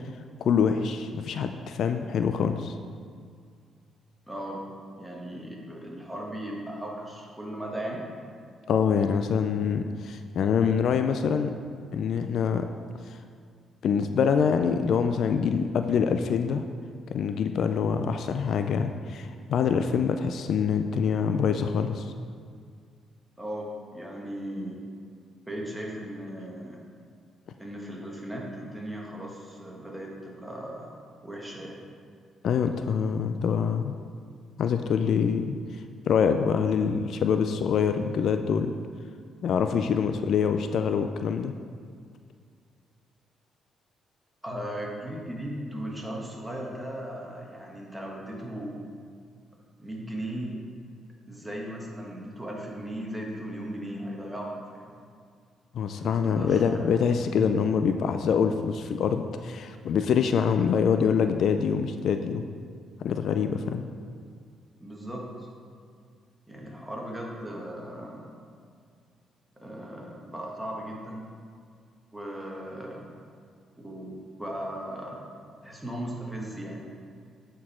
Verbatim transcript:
كله وحش، مفيش حد فاهم حلو خالص. اه يعني الحوار بيبقى اوحش كل مدى يعني. اه يعني مثلا، يعني انا من رأيي مثلا ان احنا بالنسبة لنا يعني اللي هو مثلا جيل قبل الألفين ده كان جيل بقى اللي هو أحسن حاجة يعني. بعد الألفين بقى تحس إن الدنيا بايظة خالص. اه يعني بقيت شايف ان ان في الالفينات الدنيا خلاص بدأت تبقى وحشة يعني. أيوة. أنت أنت بقى عايزك تقول لي رأيك بقى، هل الشباب الصغير الجداد دول يعرفوا يشيلوا مسؤولية ويشتغلوا والكلام ده؟ آه، الجيل الجديد والشباب الصغير ده، يعني انت لو اديته مية جنيه زي مثلا اديته ألف جنيه زي اديته مليون جنيه هيضيعهم، فاهم؟ هو الصراحة أنا بقيت متقدرش. بقيت أحس كده إن هما بيبعزقوا الفلوس في الأرض، ما بيفرقش معاهم بقى، يقعد يقول لك دادي ومش دادي وحاجات غريبة، فاهم؟ بالظبط. يعني الحوار بجد آه، آه، بقى صعب جدا، و... وبقى تحس ان هو مستفز يعني.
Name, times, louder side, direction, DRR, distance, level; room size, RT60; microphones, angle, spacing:
voice 1, 0.4-2.7 8.7-11.5 11.9-12.7 13.1-13.2 13.8-16.6 17.1-22.1 32.4-33.9 34.6-38.7 39.4-41.5 55.7-62.4 63.0-63.9, left 6 dB, 65° left, 7 dB, 0.3 m, -25 dB
voice 2, 4.3-8.0 23.4-24.8 25.5-26.8 27.6-30.9 31.2-31.8 44.4-48.8 49.8-50.5 51.3-54.9 55.8-56.8 64.8-65.2 66.5-68.3 69.6-71.3 72.1-73.1 73.8-75.2 75.6-76.8, right 1 dB, 5° right, -2 dB, 1.4 m, -37 dB
8.4 x 4.4 x 4.3 m, 2.1 s
cardioid pair, 90°, 0 cm